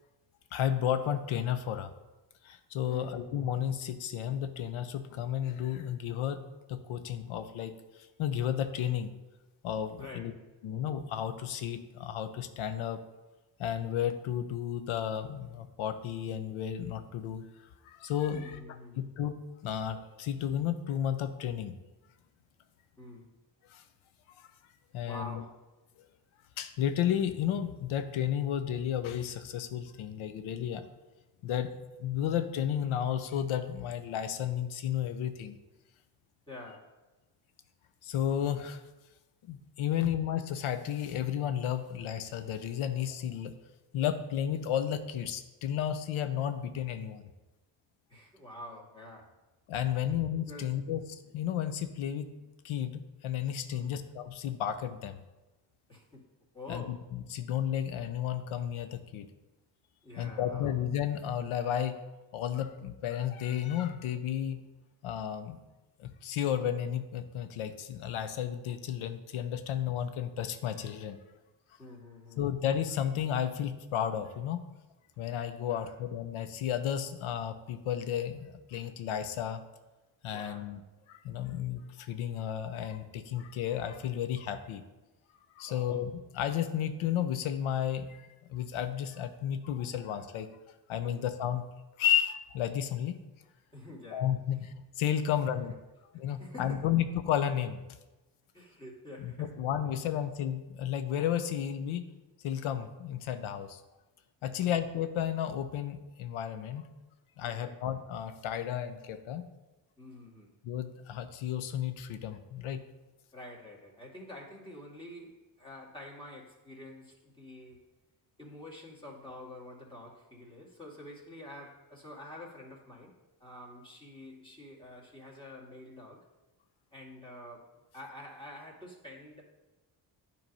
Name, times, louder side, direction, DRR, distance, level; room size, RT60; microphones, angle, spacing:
voice 1, 0.5-1.9 2.4-6.4 6.7-7.7 8.2-9.1 9.6-10.3 10.6-13.0 13.6-17.4 17.8-18.6 19.0-21.7 23.7-23.8 24.4-24.5 24.9-25.4 26.0-26.1 26.6-30.8 31.4-31.7 32.0-35.6 38.0-38.8 39.4-43.5 43.9-47.2 49.7-52.3 52.6-55.2 56.7-59.3 60.2-62.0 62.3-64.6 65.0-65.6 66.0-71.2 72.4-74.6 75.2-79.6 80.2-80.8 81.1-84.8 85.6-90.5 90.9-91.6 92.0-93.2 94.1-95.7 96.1-97.8 99.2-102.1 102.4-103.8 104.4-106.9 107.4-109.4 110.6-112.9, left 9 dB, 90° left, 10 dB, 0.7 m, -33 dB
voice 2, 2.9-3.2 10.0-10.3 18.3-19.0 23.0-23.3 25.0-25.6 36.5-37.0 39.9-40.0 48.1-49.4 50.5-50.8 53.7-54.0 55.9-56.3 56.5-57.1 60.0-60.8 71.8-72.6 75.6-76.0 80.3-80.7 85.7-86.0 91.0-91.3 93.7-94.3 95.3-95.4 96.1-96.9 98.5-99.5 104.5-104.7 107.4-107.8 110.0-110.6 113.3-117.8 118.4-126.3 126.9-129.4, left 1 dB, 10° left, -3 dB, 2.2 m, -48 dB
8.9 x 3.0 x 5.3 m, 1.1 s
cardioid pair, 60°, 47 cm